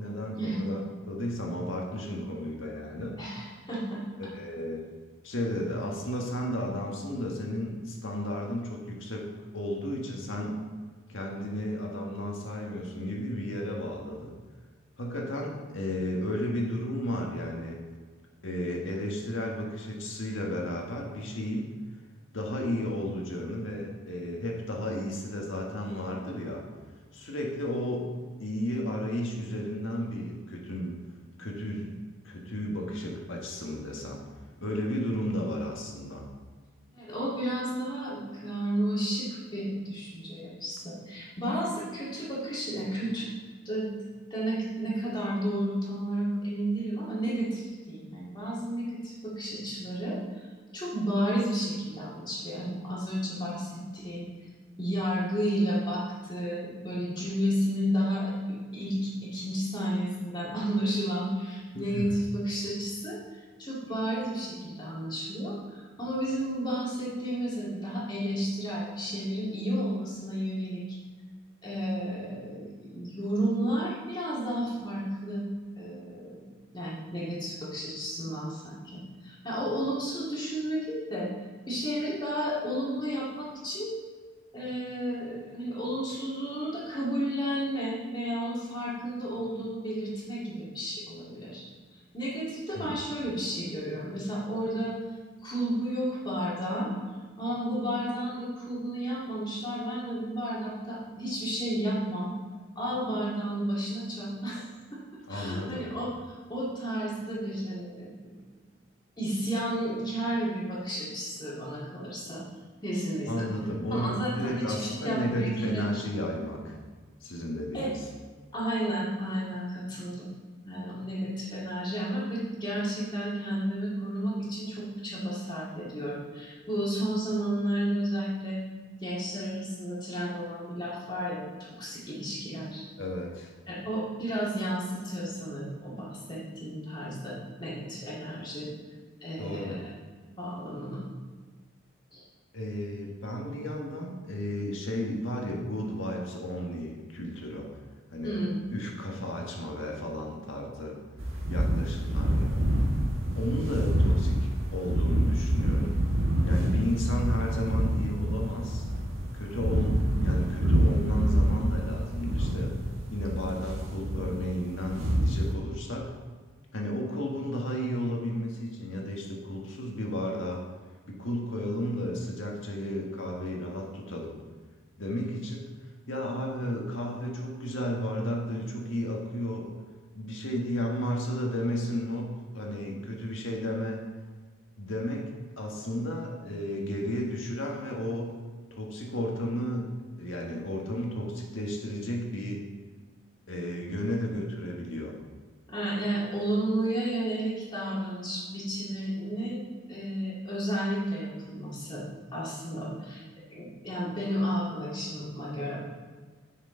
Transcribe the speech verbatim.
Neden o kadar kutladıysam abartmışım konuyu da yani. Ee, Şey dedi, aslında sen de adamsın da senin standardın çok yüksek olduğu için sen kendini adamdan saymıyorsun gibi bir yere bağladı. Hakikaten e, öyle bir durum var yani. E, eleştirel bakış açısıyla beraber bir şeyin daha iyi olacağını ve e, hep daha iyisi de zaten vardır ya. Sürekli o iyiyi arayış üzerinden bir kötü kötü kötü bakış açısı mı desem. Öyle bir durum da var aslında. Evet, o biraz daha karmaşık bir düşünce yapısı. Bazı kötü bakış, yani kötü de, demek ne kadar doğru tam olarak emin değilim ama negatif diyeyim. Yani bazı negatif bakış açıları çok bariz bir şekilde anlaşılıyor. Hani az önce bahsettiğin yargıyla baktığı böyle cümlesinin daha ilk ikinci saniyesinden anlaşılan negatif bakış açısı çok bariz bir şekilde anlaşılıyor. Ama bizim bu bahsettiğimiz hani daha eleştirel bir şeylerin iyi olmasına yönelik eee, yorumlar biraz daha farklı, eee, yani negatif bakış açısından sanki. Yani o olumsuz düşünme değil de bir şeyleri daha olumlu yapmak için eee, hani olumsuzluğunu da kabullenme veya onun farkında olduğunu belirtme gibi bir şey olabilir. Negatifte ben şöyle bir şey görüyorum. Mesela orada kulbu yok bardağın. Ama bu bardağın da kulbunu yapmamışlar. Ben de bu bardakta hiçbir şey yapmam. Al bardağını başına çal. Hani Anladım. o o tarzda bir hani isyankâr bir bakış açısı bana kalırsa pesimizm. Anladım. Ama Orada zaten direkt hiçbir şey aslında yapmıyor negatif değilim. enerji yaymak sizin E, dediğiniz. aynen, aynen katıldım. Yani o negatif enerji yaymak ve gerçekten kendimi korumak için çok çaba sarf ediyorum. Bu son zamanlarda özellikle gençler arasında trend olan bir laf var ya, toksik ilişkiler. Evet. Yani o biraz yansıtıyor sanırım o bahsettiğim tarzda negatif enerji Doğru. eee, bağlamını. Ee, ben bir yandan ee, şey var ya, good vibes only kültürü. Hani Hmm. üf kafa açma ve falan tarzı yaklaşımlar. Onun da toksik olduğunu düşünüyorum. Yani bir insan her zaman iyi olamaz. Kötü ol, yani kötü olunan zaman da lazım işte. Yine bardak kulp örneğinden gidecek olursak, hani o kulbun daha iyi olabilmesi için ya da işte kulpsuz bir bardağa bir kulp koyalım da sıcak çayı kahveyi rahat tutalım demek için, ya abi kahve çok güzel, bardakları çok iyi akıyor, bir şey diyen varsa da demesin, o hani kötü bir şey deme demek aslında e, geriye düşüren ve o toksik ortamı, yani ortamı toksikleştirecek bir e, yöne de götürebiliyor. Ha, yani olumluya yönelik davranış biçiminin e, özellikle yapılması aslında. Yani benim algılayışıma göre.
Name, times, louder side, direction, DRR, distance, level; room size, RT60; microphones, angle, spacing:
voice 1, 0.0-3.2 4.2-4.8 5.2-9.3 9.5-10.6 11.1-14.4 15.0-17.8 18.4-21.7 22.3-26.7 27.1-28.1 28.4-31.0 31.4-31.9 32.2-34.2 34.6-36.3 61.7-62.2 92.8-93.0 105.3-105.9 113.3-116.8 117.2-118.0 133.0-133.5 139.4-139.8 142.5-147.7 148.1-151.0 151.5-152.7 153.4-155.9 156.4-158.8 159.3-162.8 163.1-166.1 166.7-170.6 171.1-174.3 175.0-175.7 176.1-179.7 180.1-184.0 184.8-185.3 185.6-188.3 188.7-189.9 190.2-192.6 193.5-195.1, equal, 75° left, 0 dB, 1.6 m, -33 dB
voice 2, 3.2-4.0 36.9-43.3 43.7-43.9 44.3-50.5 50.7-54.3 54.8-71.0 71.6-75.4 75.8-76.4 76.7-81.3 81.7-83.9 84.5-91.7 91.9-94.9 95.4-96.9 97.4-102.3 102.8-105.0 105.3-106.1 106.5-108.4 109.2-112.4 112.8-113.5 113.9-116.0 117.7-117.9 118.5-120.3 120.7-128.6 129.0-132.9 133.7-138.7 139.2-139.7 140.4-141.0 142.1-142.2 148.2-148.7 195.7-199.6 199.9-202.0 202.3-203.2 203.5-205.8, right 1 dB, 20° left, -6 dB, 2.3 m, -32 dB
windy mountain plains, 151.2-165.5, equal, 85° right, 1.5 m, -27 dB
9.8 x 6.5 x 3.9 m, 1.4 s
head